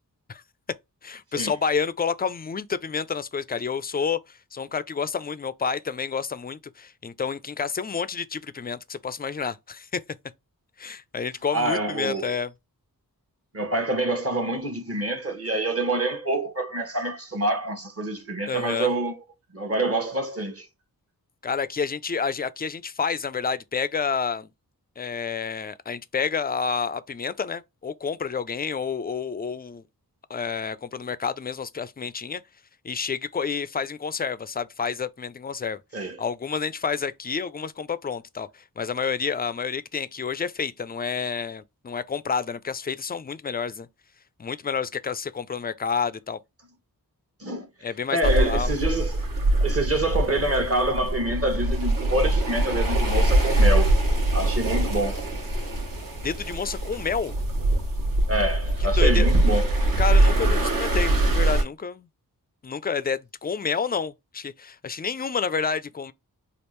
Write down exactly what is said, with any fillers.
O pessoal Sim. baiano coloca muita pimenta nas coisas, cara. E eu sou, sou um cara que gosta muito. Meu pai também gosta muito. Então, aqui em casa tem um monte de tipo de pimenta que você possa imaginar. A gente come muito Ah, pimenta, o é. meu pai também gostava muito de pimenta, e aí eu demorei um pouco para começar a me acostumar com essa coisa de pimenta, mas Aham. eu agora eu gosto bastante. Cara, aqui a gente, a gen- aqui a gente faz, na verdade, pega. é, a gente pega a, a pimenta, né? Ou compra de alguém, ou, ou, ou, é, compra no mercado mesmo as, as pimentinhas, e chega e, co- e faz em conserva, sabe? Faz a pimenta em conserva. Sei. Algumas a gente faz aqui, algumas compra pronto e tal. Mas a maioria, a maioria que tem aqui hoje é feita, não é, não é comprada, né? Porque as feitas são muito melhores, né? Muito melhores do que aquelas que você compra no mercado e tal. É bem mais É, esses natural. dias, esses dias eu comprei no mercado uma pimenta dentro de um molho de pimenta dentro de moça com mel. Achei muito bom. Dedo de moça com mel? É, Que achei doideira. muito bom. Cara, eu nunca experimentei, de verdade, nunca. Nunca. é de- Com mel, não. Achei, achei nenhuma, na verdade, com.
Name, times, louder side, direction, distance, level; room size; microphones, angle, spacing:
voice 1, 1.0-9.9 10.8-12.5 18.5-18.9 21.4-24.5 25.0-29.8 30.3-32.4 32.8-43.9 44.4-46.4 47.8-48.8 56.2-57.3 59.0-59.3 60.0-62.1 62.6-66.1, left 6 dB, 25° left, 0.4 m, -29 dB
voice 2, 11.5-12.4 13.5-19.2 19.5-20.7 35.9-36.2 47.4-47.7 48.1-49.2 49.6-54.0 54.3-55.3 58.3-59.9, right 1 dB, 40° right, 1.0 m, -26 dB
sound 1, 48.2-61.6, right 1 dB, 60° right, 1.2 m, -23 dB
3.4 x 2.5 x 3.1 m
wide cardioid pair, 65°, 37 cm